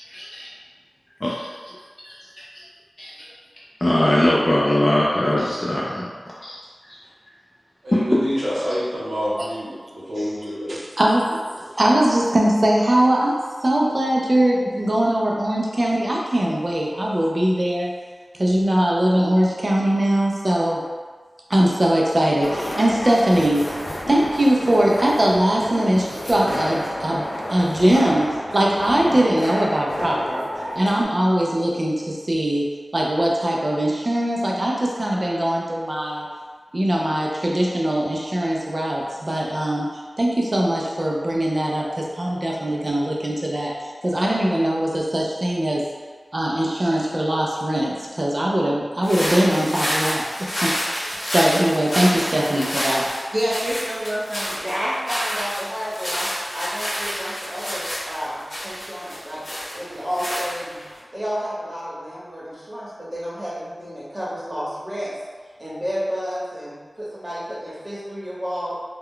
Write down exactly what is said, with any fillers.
Alright, no problem. I'll just stop. Hey, Venetia, I saw you come off mute before we went away. I, I was just going to say, Howard, I'm so glad you're going over Orange County. I can't wait. I will be there because you know I live in Orange County now, so I'm so excited. And Stephanie, thank you for, at the last minute, you dropped a, a, a gem. Like, I didn't know about Proper, and I'm always looking to see, like, what type of insurance. Like, I've just kind of been going through my, you know, my traditional insurance routes, but um, thank you so much for bringing that up because I'm definitely going to look into that because I didn't even know it was a such thing as uh, insurance for lost rents because I would have I would have been on top of that. So anyway, thank you, Stephanie, for that. Yeah, you're so welcome. That found out the hard way. I went through a bunch of other uh, insurance, like they all they all have a lot of landlord insurance, but they don't have anything that covers lost rents and bed bugs and put somebody putting their fist through your wall.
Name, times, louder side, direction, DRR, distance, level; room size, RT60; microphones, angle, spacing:
voice 1, 0.0-0.5 1.2-1.3 3.0-3.1 3.8-6.1 6.4-7.0 7.9-8.0, left 1 dB, 30° left, -7 dB, 0.4 m, -21 dB
voice 2, 7.8-10.8, equal, 85° right, -10 dB, 0.9 m, -27 dB
voice 3, 10.7-17.9 18.4-20.8 21.5-30.5 30.7-36.3 36.7-45.8 46.3-53.2, right 1 dB, 40° right, -2 dB, 0.4 m, -21 dB
sound 1, 22.4-31.0, equal, 75° left, 0.7 m, -31 dB
sound 2, 49.0-61.0, equal, 50° left, 0.9 m, -28 dB
voice 4, 53.3-59.4 59.7-60.8 61.1-65.1 65.6-68.8, equal, 25° right, -8 dB, 1.0 m, -30 dB
2.2 x 2.2 x 3.6 m, 1.5 s
wide cardioid pair, 60°, 0 cm